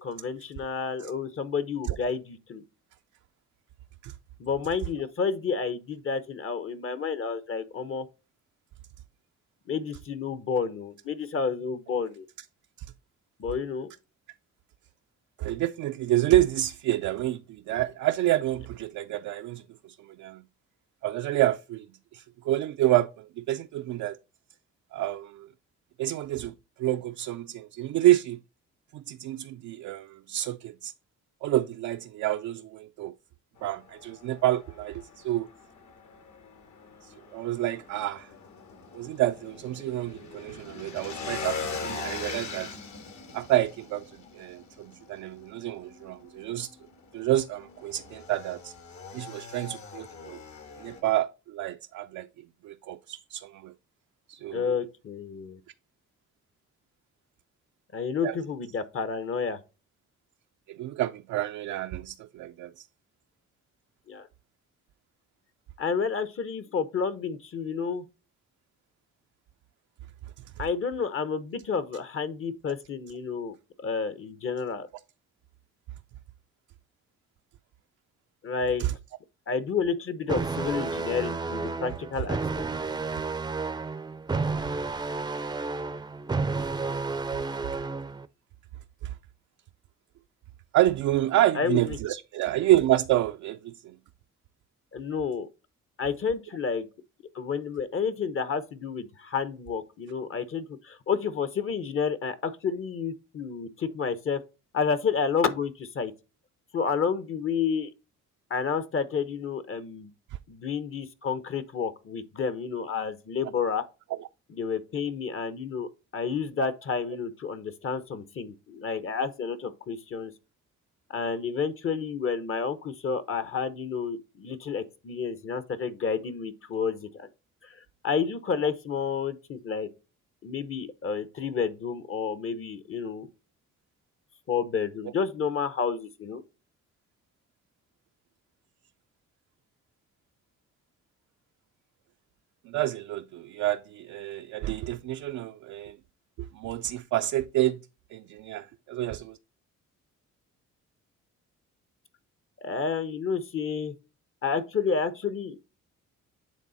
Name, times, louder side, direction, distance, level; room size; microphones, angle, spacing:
voice 1, 0.0-2.6 4.4-8.1 9.7-12.3 13.4-13.9 54.5-55.6 57.9-59.6 64.1-64.3 65.8-68.0 70.6-74.9 78.4-78.8 79.5-82.7 91.5-92.0 94.9-95.5 96.0-96.9 97.3-104.4 104.7-106.1 106.7-107.9 108.5-110.1 110.5-113.8 114.5-120.3 121.1-127.3 127.6-127.7 128.0-129.9 130.4-133.3 134.5-136.4 152.6-153.9 154.4-155.6, left 6 dB, 45° left, 0.9 m, -30 dB
voice 2, 15.4-20.4 21.0-21.9 22.1-24.2 24.9-25.5 26.0-28.4 28.9-30.9 31.4-33.1 33.6-35.5 37.0-38.3 38.9-42.7 43.3-46.7 47.1-48.7 49.1-50.4 50.8-52.3 52.6-53.7 54.3-54.7 58.2-58.4 60.7-62.9 78.8-78.9 89.0-89.1 90.7-94.0 142.7-146.0 146.4-147.8 148.1-149.4, right 14 dB, 70° right, 0.5 m, -28 dB
Motorcycle / Engine, 33.6-51.0, left 5 dB, 70° left, 1.9 m, -42 dB
sound 1, 80.3-88.3, right 4 dB, 15° right, 0.5 m, -31 dB
8.4 x 3.4 x 4.0 m
cardioid pair, 90°, 30 cm